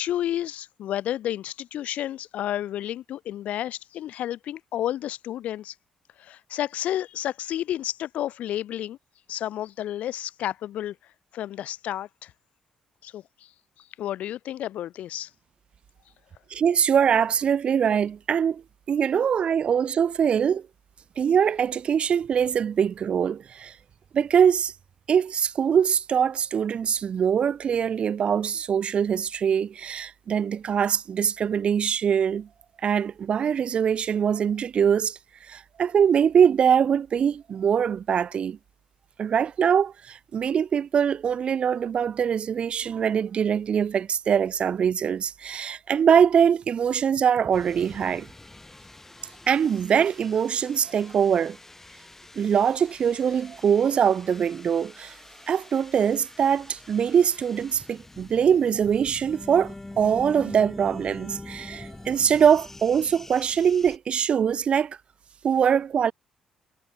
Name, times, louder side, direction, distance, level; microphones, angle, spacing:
voice 1, 0.0-5.7 6.2-9.0 9.3-11.0 11.3-12.3 13.0-13.5 14.0-15.3, left 12 dB, 75° left, 0.9 m, -31 dB
voice 2, 16.5-18.6 18.9-20.7 21.2-23.7 24.1-24.7 25.1-32.5 32.8-35.2 35.5-38.6 39.2-48.3 49.5-51.6 52.4-55.1 55.5-65.0 65.4-66.1, right 8 dB, 50° right, 0.5 m, -23 dB
sound 1, 47.5-64.0, left 2 dB, 15° left, 4.5 m, -45 dB
cardioid pair, 100°, 2 cm